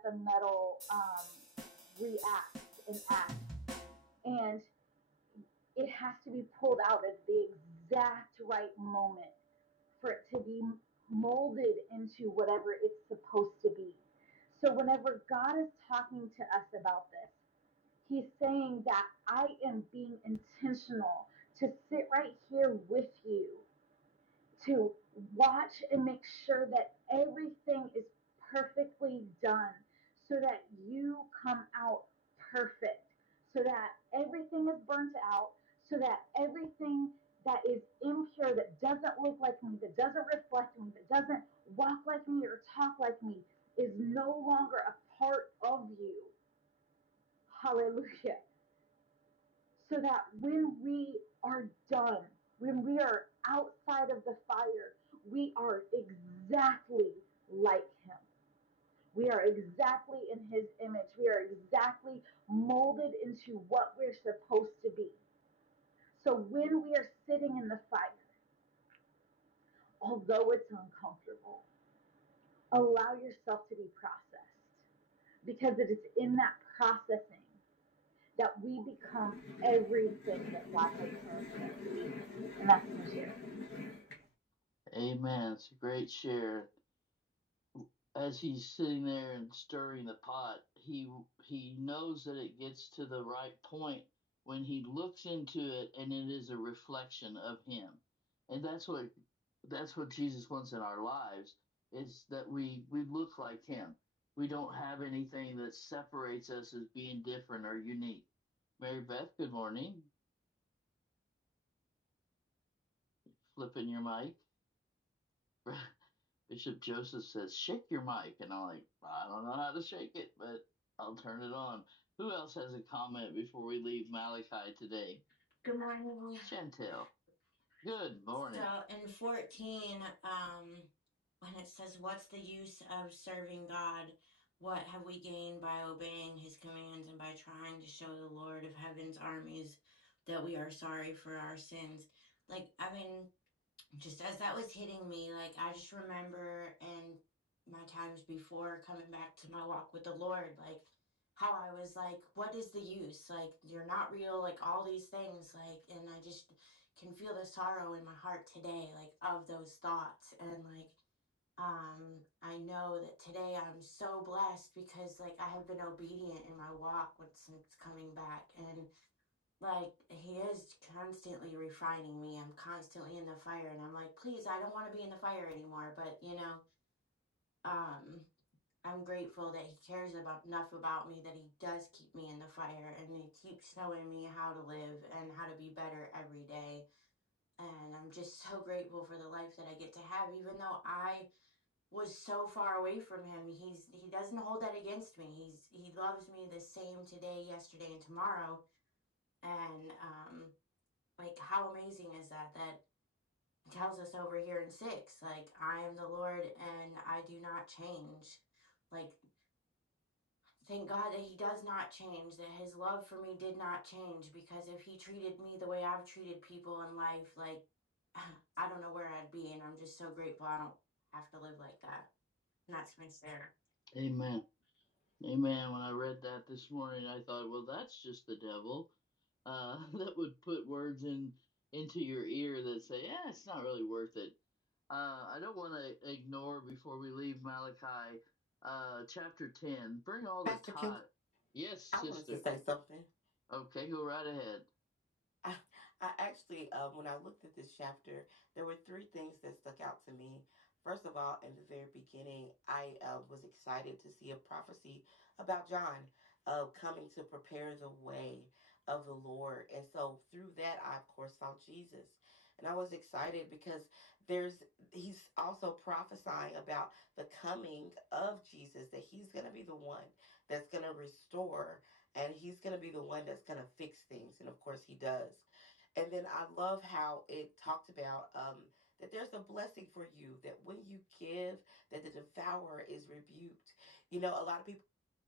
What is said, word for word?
the metal um, reacts and acts. And it has to be pulled out at the exact right moment for it to be molded into whatever it's supposed to be. So whenever God is talking to us about this, he's saying that I am being intentional to sit right here with you, to watch and make sure that everything is perfectly done so that you come out perfect, so that everything is burnt out, so that everything that is impure, that doesn't look like me, that doesn't reflect me, that doesn't walk like me or talk like me, is no longer a part of you. Hallelujah. So that when we are done, when we are outside of the fire, we are exactly like him. We are exactly in his image. We are exactly molded into what we're supposed to be. So when we are sitting in the fire, although it's uncomfortable, allow yourself to be processed, because it is in that processing that we become everything that God has intended us to be. And that's my share. Amen. It's a great share. As he's sitting there and stirring the pot, he he knows that it gets to the right point when he looks into it and it is a reflection of him. And that's what that's what Jesus wants in our lives, is that we, we look like him. We don't have anything that separates us as being different or unique. Mary Beth, good morning. Flipping your mic. Bishop Joseph says, shake your mic. And I'm like, I don't know how to shake it, but I'll turn it on. Who else has a comment before we leave Malachi today? Good morning. Chantel. Good morning. So in fourteen, um, when it says, what's the use of serving God? What have we gained by obeying his commands and by trying to show the Lord of heaven's armies that we are sorry for our sins? Like, I mean, just as that was hitting me, like, I just remember in my times before coming back to my walk with the Lord, like, how I was like, what is the use? Like, you're not real, like, all these things, like, and I just can feel the sorrow in my heart today, like, of those thoughts. And, like, um, I know that today I'm so blessed because, like, I have been obedient in my walk since coming back. And, like, he is constantly refining me. I'm constantly in the fire. And I'm like, please, I don't want to be in the fire anymore. But, you know, um, I'm grateful that he cares about enough about me that he does keep me in the fire. And he keeps showing me how to live and how to be better every day. And I'm just so grateful for the life that I get to have, even though I was so far away from him. He's he doesn't hold that against me. He's he loves me the same today, yesterday, and tomorrow. And um, like, how amazing is that? That tells us over here in six, like, I am the Lord and I do not change. Like, thank God that he does not change, that his love for me did not change, because if he treated me the way I've treated people in life, like, I don't know where I'd be, and I'm just so grateful I don't have to live like that. And that's my share. Amen. Amen. When I read that this morning, I thought, well, that's just the devil uh, that would put words in into your ear that say, yeah, it's not really worth it. Uh, I don't want to ignore, before we leave Malachi, uh, chapter ten. Bring all the Pastor tithe. Yes, I sister. I want to say something. Okay, go right ahead. I, I actually, uh, when I looked at this chapter, there were three things that stuck out to me. First of all, in the very beginning, I uh, was excited to see a prophecy about John uh, coming to prepare the way of the Lord. And so through that, I, of course, saw Jesus. And I was excited because there's he's also prophesying about the coming of Jesus, that he's going to be the one that's going to restore, and he's going to be the one that's going to fix things. And of course he does. And then I love how it talked about um, that there's a blessing for you, that when you give, that the devourer is rebuked. You know, a lot of people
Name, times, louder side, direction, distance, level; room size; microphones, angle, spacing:
voice 1, 0.0-1.3 2.0-2.5 2.9-3.3 4.2-4.6 5.4-5.5 5.8-9.3 10.0-10.8 11.1-12.9 13.2-13.9 14.6-17.3 18.1-21.2 21.6-23.6 24.6-28.0 28.4-29.8 30.3-32.0 32.4-33.0 33.5-35.5 35.9-37.1 37.5-41.4 41.7-43.4 43.8-46.3 47.5-48.4 49.9-52.3 52.6-54.9 55.2-57.1 57.5-58.2 59.1-62.2 62.5-65.1 66.2-68.1 70.0-71.6 72.7-74.4 75.4-77.2 78.4-79.4 79.6-82.1 82.6-83.3, right 4 dB, 40° right, 0.4 m, -35 dB
sound 1, 0.8-4.1, right 1 dB, ahead, 1.2 m, -48 dB
sound 2, 79.0-84.2, left 3 dB, 75° left, 1.2 m, -45 dB
voice 2, 84.9-86.7 87.7-87.9 88.1-94.0 94.5-98.0 98.5-99.1 99.6-101.5 101.9-103.9 104.4-108.2 108.8-110.1 113.6-114.3 115.7-115.9 116.5-120.6 121.0-125.2 126.5-127.1 127.8-128.7 223.9-224.4 225.2-228.8 229.5-231.3 231.7-234.3 234.9-238.2 238.6-241.0 241.5-242.4 243.5-244.6, left 2 dB, 25° left, 0.5 m, -43 dB
voice 3, 125.6-126.6 128.5-130.9 131.4-134.1 134.6-143.3 143.9-147.2 147.7-150.8 151.4-160.9 161.6-168.9 169.6-176.6 177.6-178.3 178.8-186.8 187.6-191.3 191.9-198.6 199.4-200.5 201.2-202.8 203.6-208.4 208.9-209.1 210.6-217.6 218.1-220.7 221.1-222.1 222.7-223.5, left 1 dB, 60° left, 2.0 m, -44 dB
voice 4, 240.4-241.0 241.9-243.1 245.4-278.7 279.0-283.5 283.8-284.8, left 1 dB, 40° left, 0.9 m, -44 dB
3.3 x 3.1 x 2.5 m
head